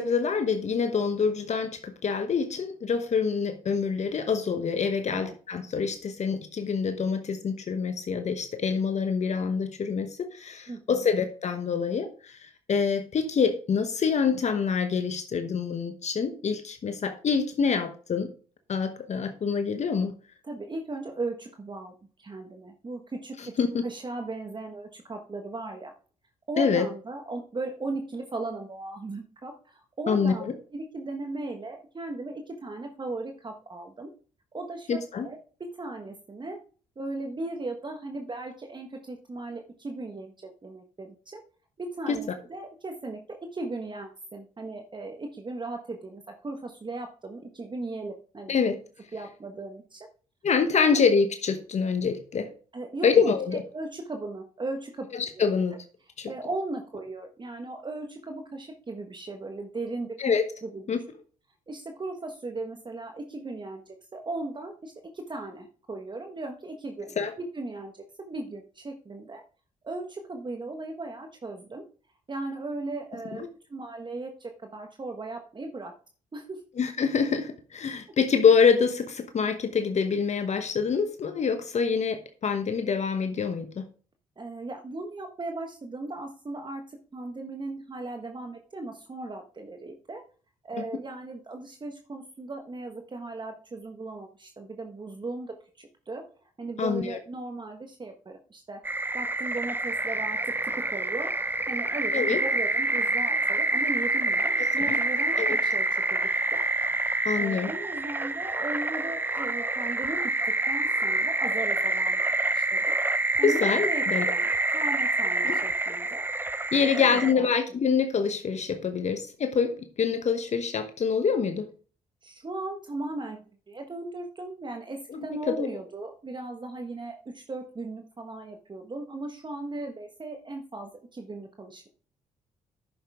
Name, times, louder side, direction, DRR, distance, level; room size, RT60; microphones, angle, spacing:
voice 1, 0.0-18.3 18.7-20.1 23.4-23.8 26.6-26.9 30.1-30.3 34.9-35.3 42.1-42.2 48.5-48.8 50.4-52.5 53.0-53.6 55.4-55.7 56.2-56.3 60.2-60.4 60.9-61.0 67.2-67.3 76.8-83.9 96.8-97.2 102.1-102.4 104.8-105.0 105.4-105.6 107.2-107.7 113.4-114.3 115.4-115.6 116.7-121.7 125.1-125.7, left 6 dB, 50° left, 8 dB, 1.0 m, -26 dB
voice 2, 10.7-11.0 20.4-23.5 23.8-25.9 26.5-34.1 34.5-36.6 37.0-41.4 41.8-48.5 49.1-50.1 50.7-51.0 52.7-53.3 53.7-55.1 55.4-55.6 56.3-60.3 60.6-61.0 61.7-69.4 69.8-71.8 72.3-75.9 76.3-76.6 84.4-90.2 90.6-96.2 96.6-98.8 99.1-100.4 100.6-101.3 101.7-106.2 106.5-106.6 107.4-113.0 113.4-116.2 116.8-117.5 122.2-123.4 123.7-131.9, right 2 dB, 30° right, 4 dB, 1.3 m, -37 dB
sound 1, 98.9-117.3, right 2 dB, 15° right, 0.5 m, -27 dB
10.0 x 6.8 x 3.6 m, 0.40 s
supercardioid pair, 55°, 15 cm